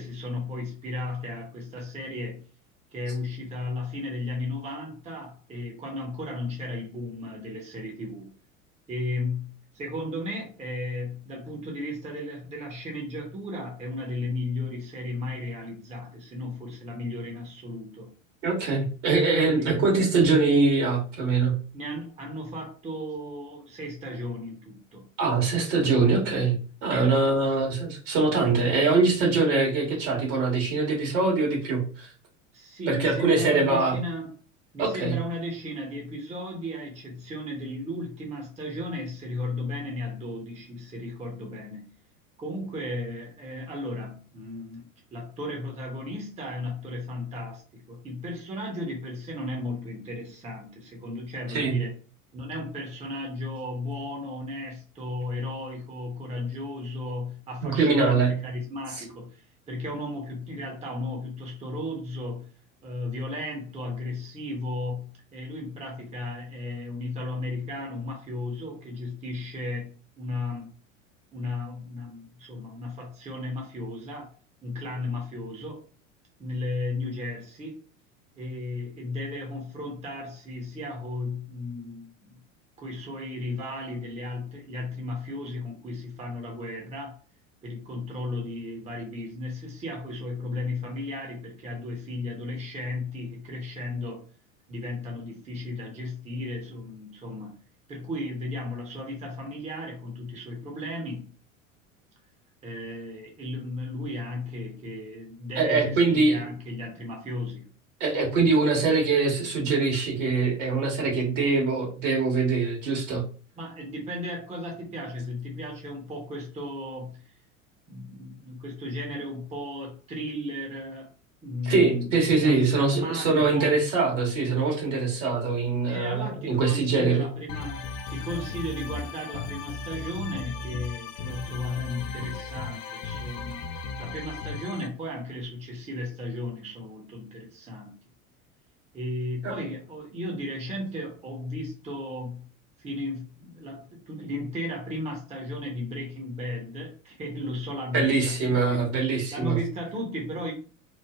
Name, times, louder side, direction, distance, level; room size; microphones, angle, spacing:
voice 1, 0.0-2.4 2.9-8.3 8.9-18.1 19.3-19.8 21.7-25.1 26.9-27.1 32.5-34.3 34.7-41.9 42.4-52.0 52.3-62.5 62.8-70.7 71.3-74.4 74.6-75.8 76.4-77.8 78.4-82.4 82.8-87.2 87.6-94.3 94.7-97.6 97.9-101.3 102.6-107.7 113.6-117.2 117.9-121.1 121.4-123.8 125.9-133.7 134.0-138.0 138.9-142.5 142.8-148.9 149.3-150.5, left 2 dB, 15° right, 0.7 m, -35 dB
voice 2, 18.4-21.6 25.2-26.5 26.8-32.1 32.9-34.0 34.8-35.2 51.5-51.8 57.6-58.3 105.6-106.4 108.0-113.2 121.6-127.3 139.4-139.5 147.9-149.6, right 4 dB, 65° right, 1.4 m, -23 dB
sound 1, 127.5-134.9, left 4 dB, 45° left, 0.4 m, -36 dB
3.2 x 2.0 x 2.3 m
figure-of-eight pair, 80°, 40 cm